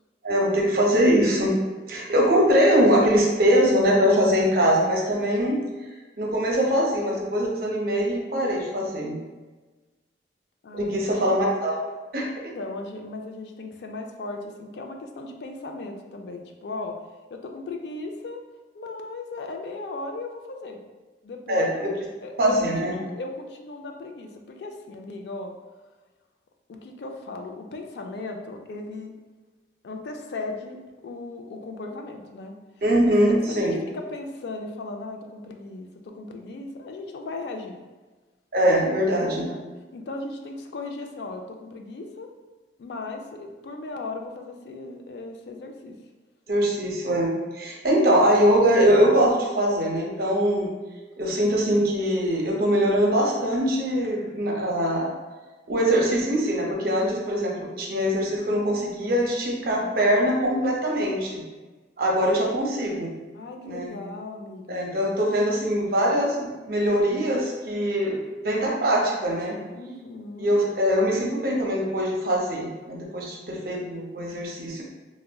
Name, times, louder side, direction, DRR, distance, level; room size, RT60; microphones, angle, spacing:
voice 1, 0.2-1.6 1.9-5.6 6.2-9.2 10.7-11.8 12.1-12.5 21.5-21.9 22.4-22.9 32.8-33.8 38.5-39.5 46.5-50.7 51.2-55.1 55.7-61.4 62.0-63.1 63.6-63.9 64.7-68.2 68.4-69.6 70.4-74.8, equal, 55° right, -1 dB, 0.6 m, -22 dB
voice 2, 10.6-11.3 12.6-17.0 17.3-18.4 18.7-20.8 21.2-21.9 22.2-25.5 26.7-29.1 29.8-32.5 33.1-33.6 33.9-37.8 39.5-39.6 39.9-42.3 42.8-46.0 63.3-64.9 69.8-70.6, left 3 dB, 70° left, 3 dB, 0.3 m, -37 dB
3.6 x 2.1 x 2.2 m, 1.3 s
head